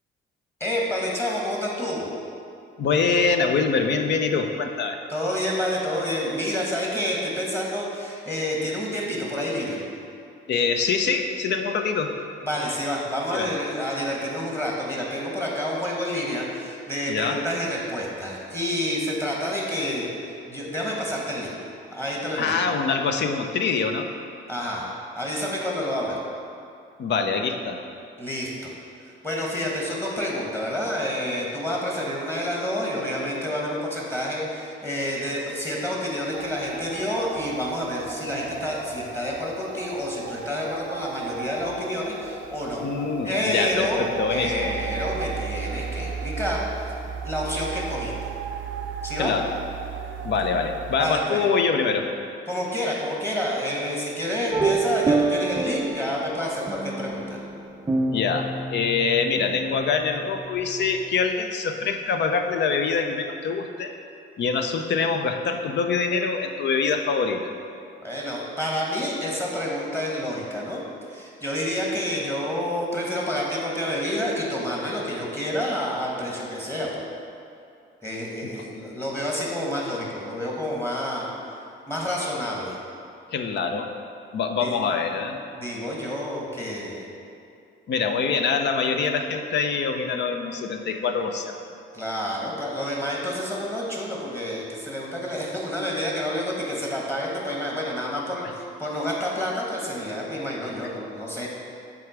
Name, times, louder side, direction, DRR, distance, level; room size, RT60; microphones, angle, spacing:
voice 1, 0.6-2.1 5.1-9.8 12.4-21.5 21.9-22.6 24.5-24.9 25.1-26.2 28.2-28.7 29.0-42.9 43.2-44.0 44.3-46.9 47.2-48.1 49.0-49.3 51.0-51.4 52.5-57.4 68.0-70.8 71.1-77.0 78.0-81.3 81.9-82.8 84.6-84.7 85.6-87.1 91.9-101.5, left 1 dB, 10° left, -3 dB, 1.4 m, -29 dB
voice 2, 2.8-5.0 10.5-12.1 13.3-13.5 17.1-17.4 22.4-24.1 27.0-27.8 42.8-44.7 49.2-49.5 50.2-52.1 58.1-63.9 64.4-67.5 83.3-83.9 84.3-85.4 87.9-91.6 98.4-98.5, left 5 dB, 60° left, 5 dB, 0.6 m, -24 dB
sound 1, 36.3-51.2, right 6 dB, 75° right, 0.6 m, -35 dB
sound 2, 54.5-61.1, right 3 dB, 15° right, 0.4 m, -28 dB
7.7 x 3.6 x 5.0 m, 2.5 s
cardioid pair, 90°, 20 cm